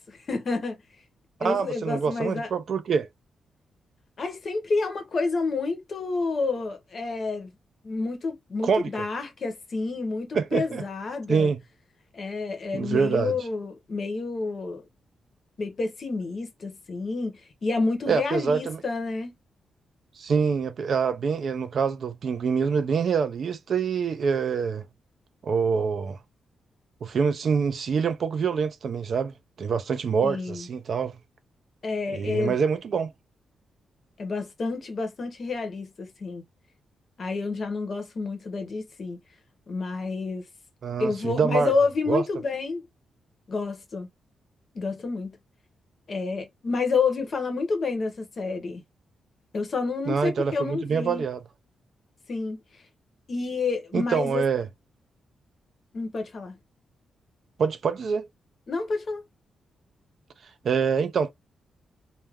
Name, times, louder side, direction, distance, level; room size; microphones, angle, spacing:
voice 1, 0.1-0.8 1.4-2.5 4.2-7.5 7.8-11.5 12.1-14.9 15.6-19.3 30.2-30.7 31.8-32.5 34.2-36.4 37.2-39.2 39.7-40.4 41.0-42.9 43.5-44.1 44.7-45.4 46.1-48.8 49.5-51.2 52.3-52.6 53.3-54.4 55.9-56.6 58.7-59.2, left 4 dB, 35° left, 0.6 m, -29 dB
voice 2, 1.4-3.1 8.6-8.9 10.3-10.8 11.3-11.6 12.7-13.3 18.1-18.8 20.2-24.9 25.4-26.2 27.0-31.2 32.1-33.1 40.8-41.7 42.1-42.2 50.1-51.4 53.9-54.7 57.6-58.3 60.6-61.3, right 6 dB, 45° right, 0.3 m, -25 dB
2.3 x 2.1 x 3.2 m
wide cardioid pair, 180°, 0 cm